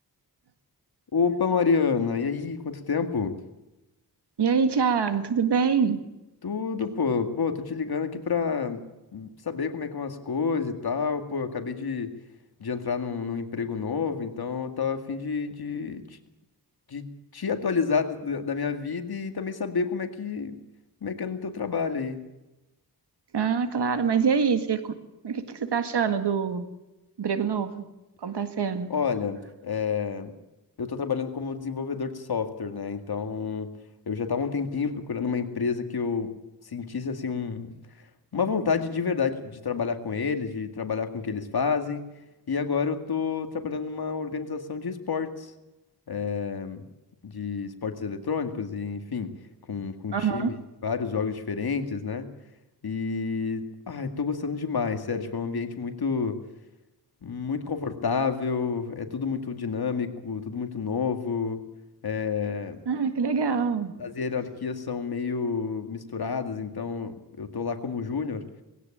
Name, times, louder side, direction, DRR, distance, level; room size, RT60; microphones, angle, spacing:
voice 1, 1.1-3.4 6.4-12.1 12.6-16.2 16.9-17.1 17.3-20.6 21.0-22.2 28.9-30.3 30.8-33.7 34.1-36.3 36.6-38.1 38.3-42.0 42.5-45.5 46.1-46.8 47.2-49.3 49.7-50.6 50.8-52.3 52.8-56.4 57.2-61.6 62.0-62.8 64.0-68.4, left 5 dB, 70° left, 7 dB, 2.2 m, -29 dB
voice 2, 4.4-6.0 23.3-24.8 25.2-26.7 27.2-27.9 28.2-28.9 50.1-50.5 62.9-63.9, right 6 dB, 90° right, 9 dB, 2.0 m, -25 dB
20.0 x 16.5 x 8.7 m, 0.97 s
wide cardioid pair, 110°, 39 cm